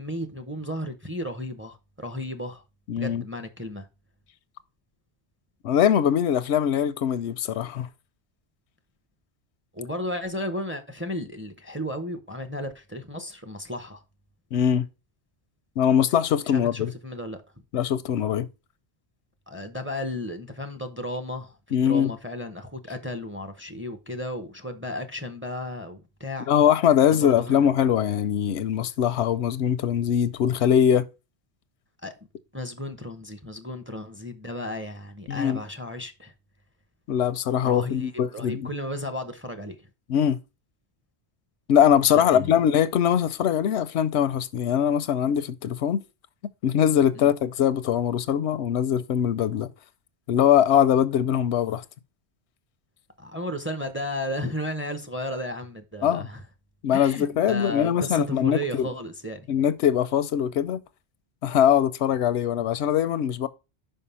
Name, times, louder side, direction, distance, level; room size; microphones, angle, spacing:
voice 1, 0.0-2.6 3.0-3.9 9.7-14.0 16.5-17.4 19.5-26.5 27.1-27.7 32.0-32.1 32.5-36.3 37.6-39.8 42.1-42.6 47.1-47.3 53.2-56.4 56.9-59.5, left 1 dB, 15° right, 0.7 m, -34 dB
voice 2, 2.9-3.2 5.6-7.9 14.5-14.9 15.8-16.9 17.7-18.5 21.7-22.1 26.5-31.0 35.3-35.6 37.1-38.7 40.1-40.4 41.7-46.0 46.6-49.7 50.3-51.8 56.0-56.3 56.8-58.9 59.5-60.8 61.4-63.5, left 9 dB, 85° left, 0.9 m, -22 dB
5.5 x 5.4 x 5.5 m
omnidirectional pair, 1.1 m